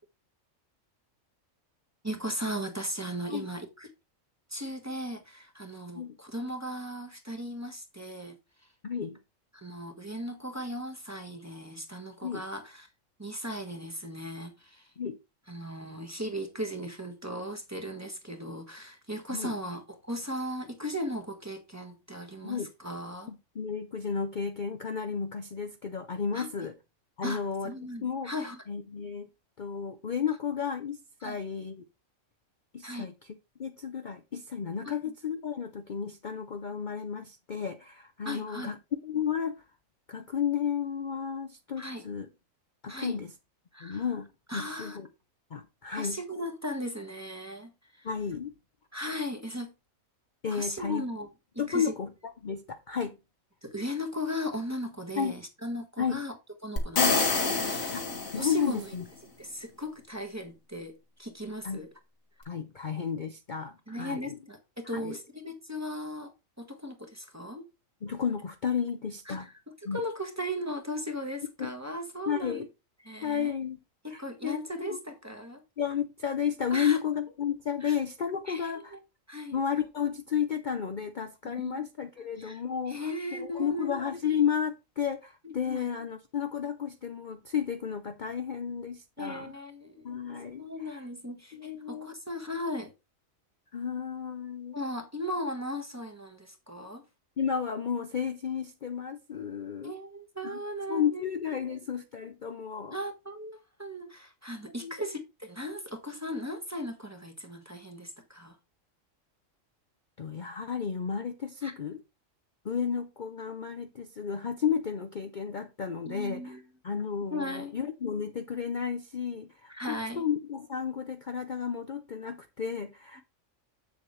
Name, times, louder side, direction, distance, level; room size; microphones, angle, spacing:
voice 1, 2.0-3.9 4.5-8.4 9.5-12.9 13.2-14.9 15.5-23.3 26.3-26.5 27.2-28.6 31.2-31.4 32.8-33.1 34.8-34.9 38.2-38.7 41.8-42.0 42.9-43.1 43.7-44.0 44.5-45.0 46.0-48.1 48.9-49.7 50.5-51.3 51.5-51.9 53.6-56.3 56.6-57.2 57.4-58.0 58.4-58.9 59.4-60.9 61.2-61.9 63.9-66.3 66.6-67.7 69.3-69.5 69.9-72.6 73.0-73.5 74.0-75.6 76.7-77.0 77.8-78.0 78.5-78.7 79.3-79.5 81.6-81.8 82.4-82.6 82.9-83.9 85.4-85.9 89.2-90.1 90.6-92.9 94.7-97.0 99.8-101.3 102.9-108.6 111.6-111.7 116.0-116.6 117.3-117.7 119.7-120.2, equal, 15° right, 1.2 m, -37 dB
voice 2, 8.8-9.2 12.2-12.4 15.0-15.2 19.3-19.5 22.4-22.7 23.3-26.7 27.2-28.3 28.7-29.3 29.6-31.8 32.7-38.8 39.0-39.6 40.1-42.3 42.8-43.3 43.8-45.1 45.5-46.2 48.0-48.5 50.4-51.1 51.6-53.2 55.2-55.3 56.0-56.2 57.0-57.2 57.9-58.0 58.3-59.0 61.6-61.8 62.4-64.4 64.8-65.2 68.0-69.5 69.8-70.0 71.6-71.7 72.3-72.7 73.2-73.8 74.1-75.0 75.8-79.0 79.5-89.5 90.0-91.1 91.5-92.1 93.7-94.8 97.4-100.0 100.4-100.6 100.9-103.0 104.8-104.9 110.2-112.0 112.6-123.2, left 7 dB, 45° left, 0.7 m, -33 dB
sound 1, 56.8-58.8, left 3 dB, 85° left, 2.3 m, -27 dB
8.0 x 7.3 x 3.2 m
omnidirectional pair, 1.4 m